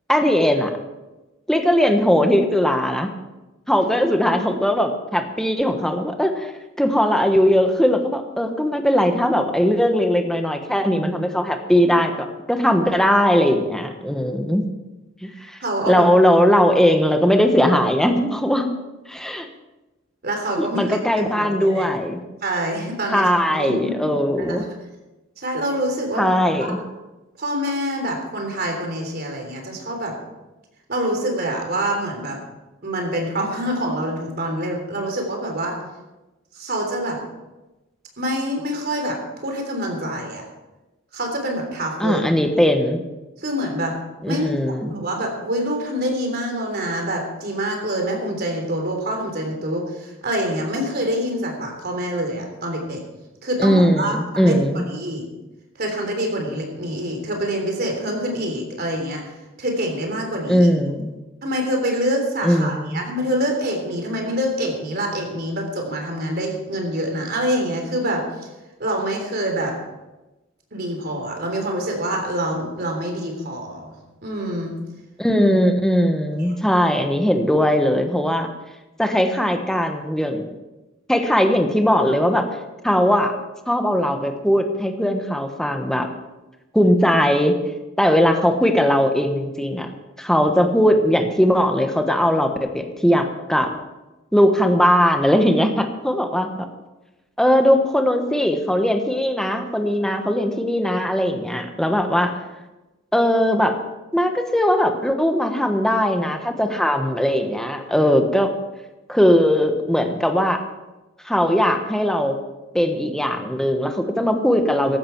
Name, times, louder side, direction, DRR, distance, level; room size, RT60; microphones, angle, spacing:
voice 1, 0.1-0.7 1.5-3.1 3.7-6.5 6.8-14.6 15.2-15.6 15.9-18.7 19.1-19.5 20.6-22.2 23.1-24.6 26.2-26.8 42.0-43.0 44.2-44.9 53.6-54.8 60.5-61.1 62.4-63.0 75.2-78.5 79.0-80.5 81.1-82.5 82.8-83.3 83.7-86.1 86.7-87.5 88.0-89.9 90.2-93.7 94.3-96.7 97.4-102.4 103.1-103.8 104.1-108.5 109.1-110.6 111.2-112.4 112.7-115.0, equal, 5° left, 5 dB, 1.2 m, -19 dB
voice 2, 15.6-16.1 20.2-21.9 22.4-24.6 25.4-26.4 26.7-26.8 27.4-30.1 30.9-32.4 32.8-35.8 36.5-37.2 38.2-40.4 41.1-42.2 43.4-43.9 44.3-44.5 44.9-53.0 53.4-54.6 54.9-55.2 55.8-59.2 59.6-60.7 61.4-68.2 68.8-69.7 70.7-74.7 76.4-76.5, right 1 dB, 50° right, 2 dB, 3.4 m, -26 dB
15.0 x 12.5 x 4.6 m, 1.1 s
head